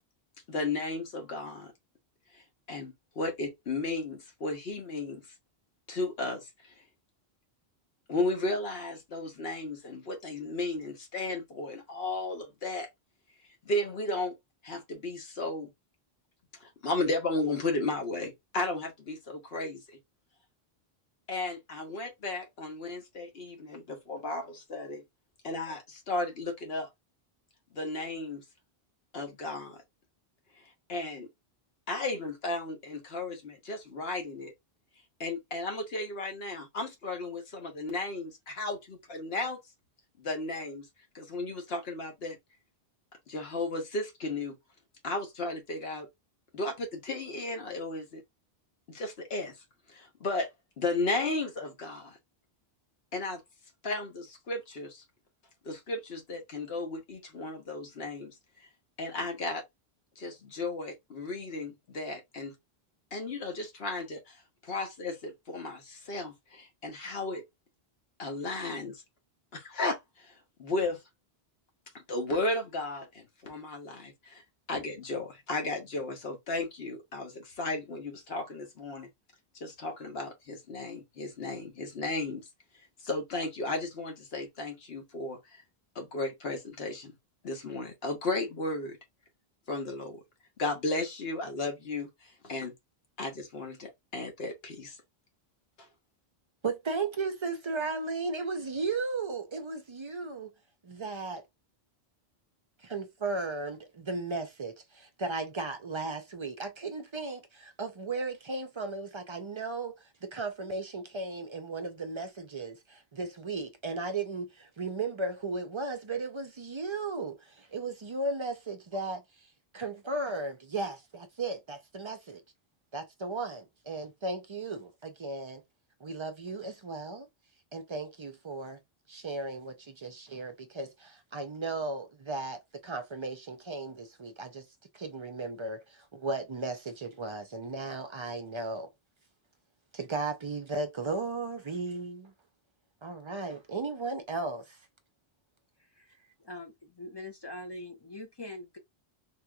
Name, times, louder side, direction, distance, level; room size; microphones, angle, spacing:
voice 1, 0.5-1.7 2.7-5.2 5.9-6.5 8.1-12.9 13.6-14.3 14.6-15.7 16.6-20.0 21.3-25.0 25.4-26.9 27.7-28.4 29.1-29.8 30.9-31.3 31.9-34.5 35.2-39.6 40.2-40.9 41.1-42.4 43.3-44.6 45.0-46.1 46.5-48.2 48.9-49.6 49.9-50.5 50.8-52.2 53.1-53.4 53.8-55.0 55.6-58.3 59.0-59.6 60.2-62.5 63.1-64.4 64.6-67.4 68.2-69.0 69.5-70.3 70.6-71.0 71.9-74.4 74.7-79.1 79.6-82.4 83.0-85.4 85.9-87.1 87.4-89.0 89.7-90.2 90.6-92.7 93.2-95.0, left 2 dB, 75° left, 1.2 m, -34 dB
voice 2, 96.6-100.5 100.8-101.4 102.8-119.2 119.7-122.4 122.9-125.6 126.0-127.3 127.7-128.8 129.1-134.7 134.9-138.9 139.9-142.3 143.0-144.8, right 3 dB, 40° right, 0.4 m, -35 dB
voice 3, 146.4-148.8, left 2 dB, 35° left, 0.4 m, -43 dB
3.6 x 2.9 x 2.2 m
omnidirectional pair, 1.0 m